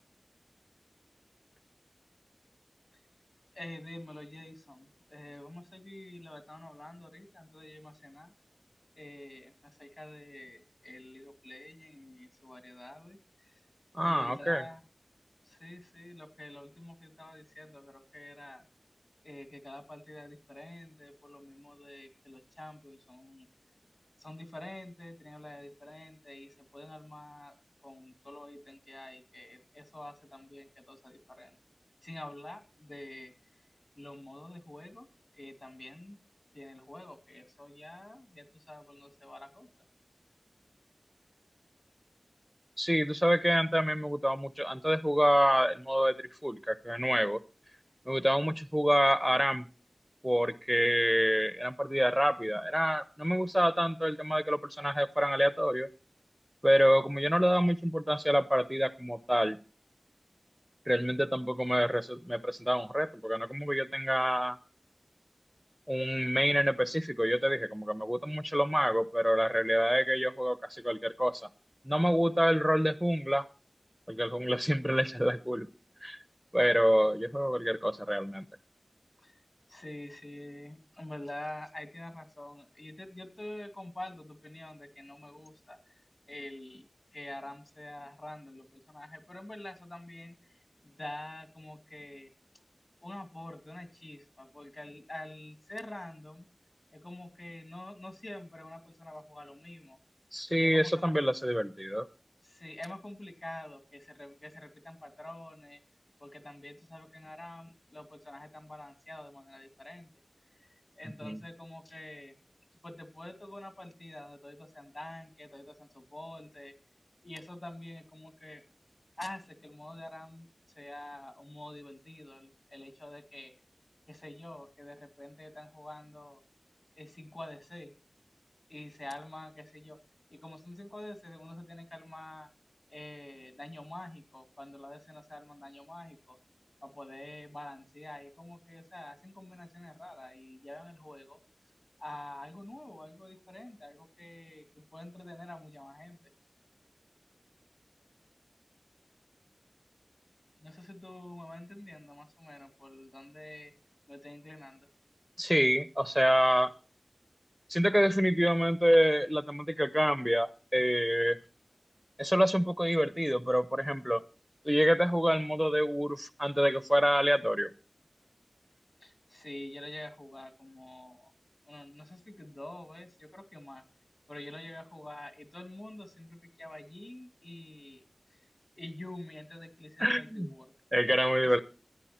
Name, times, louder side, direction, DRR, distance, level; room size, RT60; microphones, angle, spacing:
voice 1, 3.5-8.3 9.0-13.6 14.0-14.8 15.4-18.7 19.2-23.5 24.2-27.6 27.8-31.6 32.0-33.3 34.0-35.1 35.3-36.2 36.5-39.7 79.2-79.4 79.7-86.0 86.3-92.3 93.0-96.5 96.9-100.0 100.5-101.2 102.4-105.8 106.2-110.1 110.6-110.7 111.0-112.4 112.8-116.7 117.2-118.6 119.2-120.5 120.8-123.5 124.1-126.4 127.0-127.9 128.7-130.0 130.3-132.5 132.9-136.4 136.8-141.4 142.0-146.2 150.6-153.7 154.1-154.9 169.0-171.3 171.7-173.8 174.3-178.0 178.3-178.5 178.7-180.7 181.4-181.6, left 1 dB, 60° left, 8 dB, 2.4 m, -47 dB
voice 2, 13.9-14.6 42.8-47.4 48.1-49.7 50.2-55.9 56.6-59.6 60.9-64.6 65.9-71.5 71.8-73.5 74.1-75.7 76.0-76.2 76.5-78.5 100.3-102.1 111.2-111.4 155.4-156.7 157.7-161.4 162.2-164.2 164.6-167.7 180.0-180.5 180.9-181.6, equal, 5° right, 14 dB, 0.7 m, -27 dB
15.5 x 9.7 x 4.4 m, 0.35 s
wide cardioid pair, 40°, 0 cm